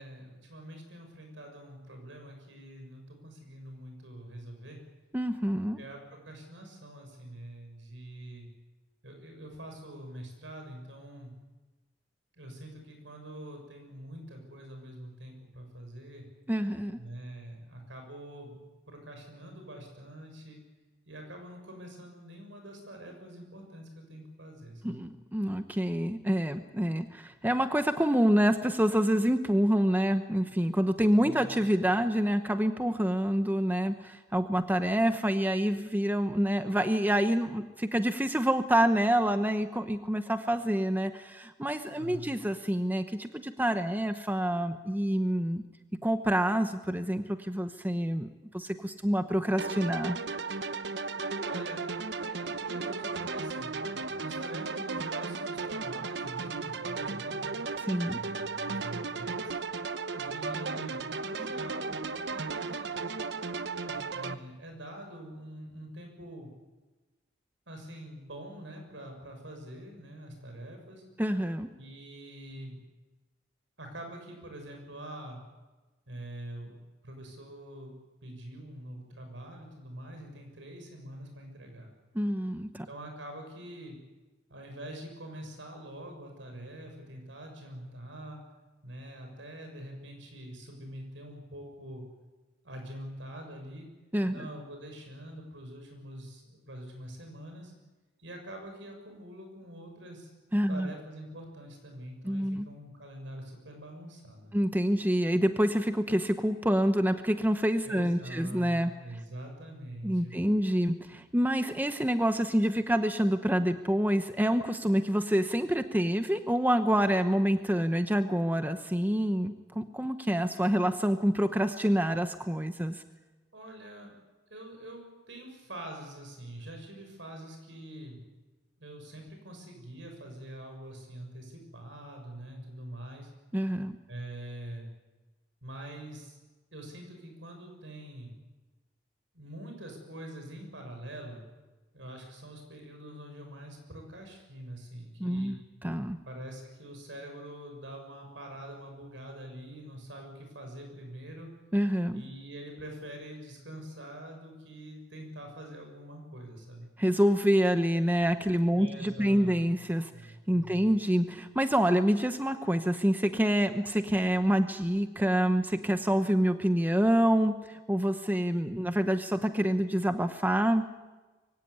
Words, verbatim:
É, ultimamente tenho enfrentado um problema que não estou conseguindo muito resolver, que Uhum. é a procrastinação, assim, né, de eu eu eu faço mestrado, então eu sinto que quando tem muita coisa ao mesmo tempo para fazer, Aham. né, acabo procrastinando bastante e acabo não começando nenhuma das tarefas importantes que eu tenho que fazer, sabe. Hum, ok. É, é. É uma coisa comum, né, as pessoas às vezes empurram, né, enfim, quando tem muita atividade, né, acaba empurrando, né, alguma tarefa e aí vira um né, vai e aí fica difícil voltar nela, né, e co e começar a fazer, né. Mas me Aham. diz assim, né, que tipo de tarefa e e qual prazo, por exemplo, que você você costuma procrastinar? Olha, tem coisas que, assim, as tarefas no geral são os trabalhos mesmo que eu faço, Sim. eh, os projetos, e no geral, eh, é dado um um tempo, assim, bom, né, pra pra fazer, né, as tarefas, Aham. e acaba que, por exemplo, ah, eh, o professor pediu um novo trabalho e tudo mais, e tem três semanas para entregar. Hum, tá. Então acaba que, ao invés de começar logo a tarefa e tentar adiantar, né, até de repente submeter um pouco adiantado ali, Aham. não, eu vou deixando para os últimos para as últimas semanas, e acaba que acumula com outras Aham. tarefas importantes também, então aí fica Hum. um calendário super bagunçado. Entendi. Aí depois você fica o quê? Se culpando, né, por que que não fez antes, Exato, né. exatamente. Entendi. Mas esse negócio, assim, de ficar deixando para depois, é um costume que você sempre teve ou agora é momentâneo, é de agora, assim? Como como que é a sua relação com procrastinar as coisas? Olha, eu eu tenho fases, assim, já tive fases que eu sempre conseguia fazer algo, assim, antecipado, né, tudo mais, Aham. eh, mas eu sinto que quando tem muitas coisas em paralelo, eu acho que são os períodos onde eu mais procrastino, assim, Hum, que tá. parece que o cérebro dá uma parada, uma bugada ali, não sabe o que fazer primeiro, Aham. e ele prefere descansar do que tentar fazer alguma coisa, sabe. Resolver ali, né, aquele monte de Exato, pendências. Entendi. Mas olha, me diz uma coisa, assim, você quer você quer uma dica, você quer só ouvir minha opinião, ou você, na verdade, só está querendo desabafar?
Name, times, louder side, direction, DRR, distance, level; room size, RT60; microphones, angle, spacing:
voice 1, 0.0-4.8 5.7-8.5 9.0-11.3 12.4-16.2 17.0-18.6 18.9-20.6 21.1-25.0 31.2-31.5 41.9-42.4 51.5-51.9 52.2-57.5 58.0-59.5 60.1-63.0 63.8-66.5 67.7-71.0 71.8-72.8 73.8-75.4 76.1-76.8 77.0-77.9 78.2-81.9 82.8-84.0 84.5-88.4 88.8-92.0 92.6-93.9 94.3-97.7 98.2-100.3 100.7-104.6 107.8-110.4 123.5-124.1 124.5-128.2 128.8-133.3 134.1-134.9 135.6-136.4 136.7-138.3 139.3-141.5 141.9-145.6 146.3-151.5 152.1-156.9 158.7-159.6 160.1-160.9, right 1 dB, 85° right, 3 dB, 6.6 m, -45 dB
voice 2, 5.1-5.8 16.5-17.0 24.8-45.6 46.0-48.3 48.5-50.2 57.8-58.2 71.2-71.7 82.1-82.9 94.1-94.5 100.5-100.9 102.2-102.7 104.5-108.9 110.0-123.0 133.5-134.0 145.2-146.2 151.7-152.2 157.0-170.8, equal, 10° right, 8 dB, 0.9 m, -27 dB
sound 1, 49.6-64.3, right 4 dB, 65° right, 0.9 m, -35 dB
23.5 x 17.0 x 9.8 m, 1.2 s
head